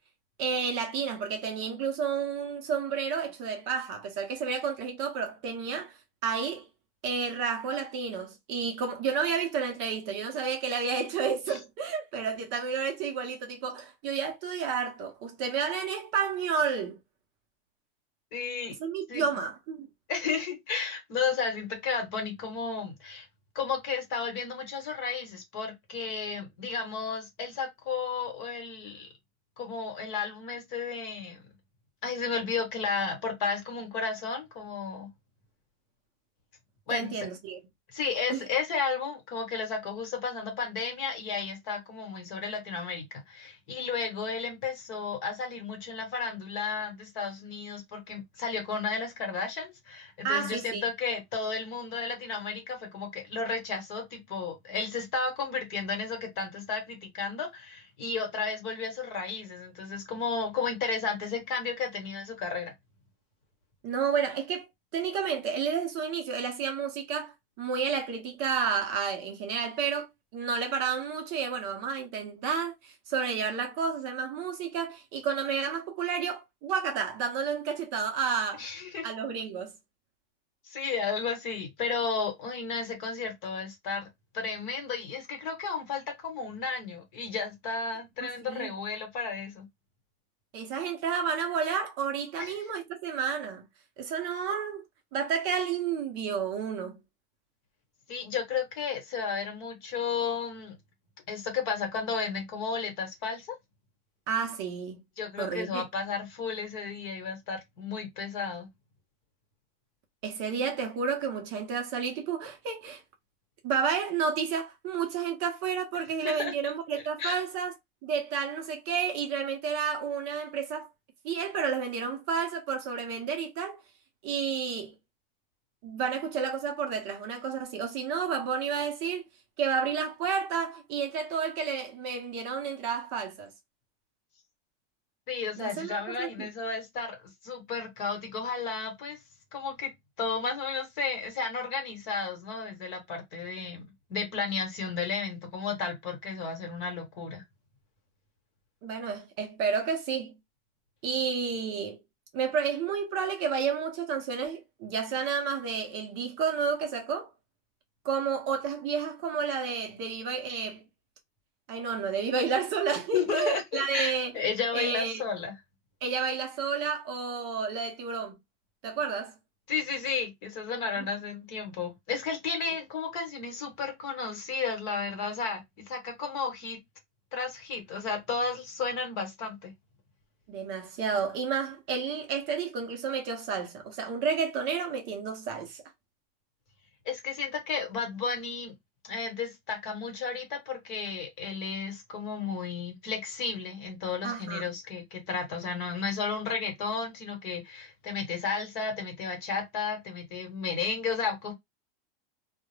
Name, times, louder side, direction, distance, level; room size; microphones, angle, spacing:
voice 1, 0.4-5.9 6.2-6.7 7.0-17.0 18.8-19.9 36.9-37.6 38.3-38.4 50.2-50.9 63.8-64.7 64.9-70.1 70.3-78.6 79.0-79.7 88.2-88.7 90.5-93.6 94.0-94.8 95.1-97.0 104.3-105.0 105.4-105.8 110.2-113.0 113.6-117.7 118.0-120.9 121.2-123.8 124.2-125.0 125.8-129.2 129.6-133.5 135.6-136.5 148.8-150.4 151.0-152.0 152.3-157.3 158.0-160.8 161.7-164.3 164.7-165.2 166.0-168.4 168.8-169.3 180.5-185.8 194.2-194.7, right 6 dB, 35° right, 0.6 m, -31 dB
voice 2, 18.3-18.8 19.1-19.3 20.1-23.3 23.5-29.1 29.6-31.5 32.0-35.1 36.9-37.1 37.9-62.7 78.6-79.1 80.7-84.1 84.3-89.7 92.4-92.5 98.1-100.7 101.3-103.6 105.2-108.7 116.2-116.5 117.2-117.4 135.3-139.2 139.5-139.9 140.2-143.8 144.1-147.4 163.1-165.5 169.7-176.8 177.3-179.7 187.0-188.7 189.0-201.5, left 5 dB, 50° left, 1.2 m, -33 dB
2.3 x 2.0 x 3.1 m
supercardioid pair, 155°, 32 cm